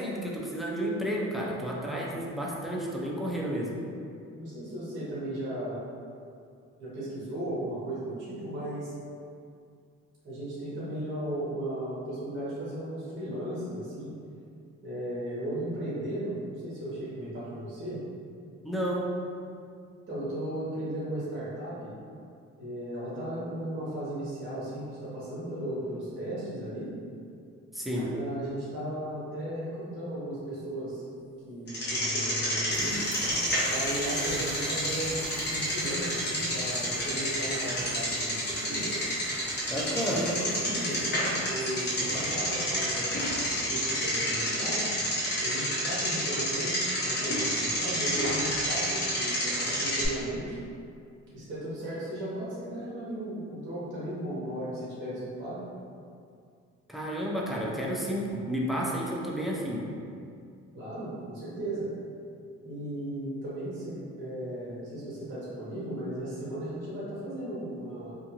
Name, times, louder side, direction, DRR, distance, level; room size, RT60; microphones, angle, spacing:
voice 1, 0.0-3.8 18.6-19.2 27.7-28.1 39.7-40.4 56.9-59.8, equal, ahead, -4 dB, 0.4 m, -31 dB
voice 2, 4.3-5.8 6.8-8.9 10.2-14.1 14.8-18.0 20.1-21.9 22.6-26.9 27.9-31.0 31.4-33.0 33.6-38.9 40.1-43.2 43.5-44.9 45.4-50.5 51.3-55.6 60.7-61.9 62.6-68.1, right 1 dB, 40° right, -10 dB, 1.0 m, -36 dB
Bicycle, 31.7-50.1, equal, 35° left, 0.9 m, -30 dB
sound 1, 32.7-46.1, right 2 dB, 70° right, 0.6 m, -46 dB
2.5 x 2.3 x 2.8 m, 2.4 s
cardioid pair, 90°, 30 cm